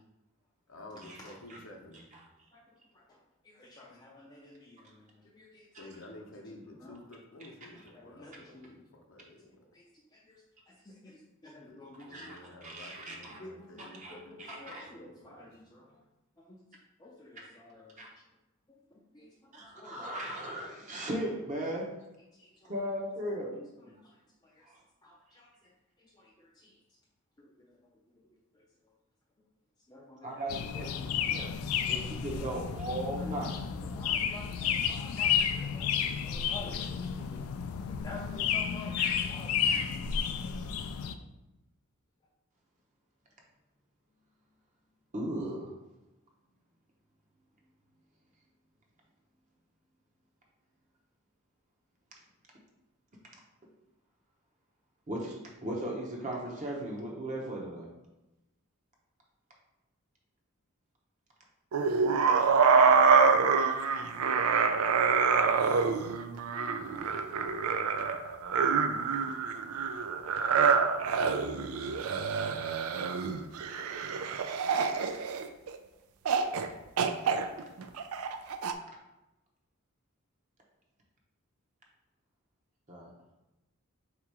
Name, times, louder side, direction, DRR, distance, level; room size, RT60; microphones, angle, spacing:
voice 1, 0.7-2.0 5.8-8.8 9.1-9.4 11.6-15.5, left 1 dB, 65° left, 1 dB, 0.7 m, -51 dB
voice 2, 3.4-6.0 6.5-7.0 7.9-8.7 9.5-9.9 10.1-10.4 10.7-12.3 13.4-16.0 16.5-16.6 17.0-17.9 18.9-20.0 22.4-22.7 23.5-24.1 24.4-24.6 25.0-25.7 26.0-26.8 27.4-27.8 28.1-28.2 28.5-28.6 29.9-30.7 30.9-31.2 32.3-32.5 33.2-37.6 37.9-39.0 39.3-39.6 40.2-40.7, left 2 dB, 20° left, -5 dB, 0.5 m, -51 dB
voice 3, 12.0-13.4 13.8-14.1 14.4-14.9 18.0-18.1 19.5-22.0 22.6-23.5 24.6-24.8 30.2-31.5 31.9-33.6 34.3-34.7 35.2-35.5 36.0-36.1 36.8-36.9 38.8-39.1 39.6-39.8 45.1-45.7 55.1-57.9 82.9-83.1, right 1 dB, 35° right, -1 dB, 0.8 m, -38 dB
sound 1, 30.5-41.1, left 8 dB, 80° left, 0.3 m, -32 dB
sound 2, 61.7-75.8 76.3-76.7 77.0-78.7, right 5 dB, 75° right, 0.4 m, -26 dB
3.6 x 2.9 x 4.7 m, 0.97 s
head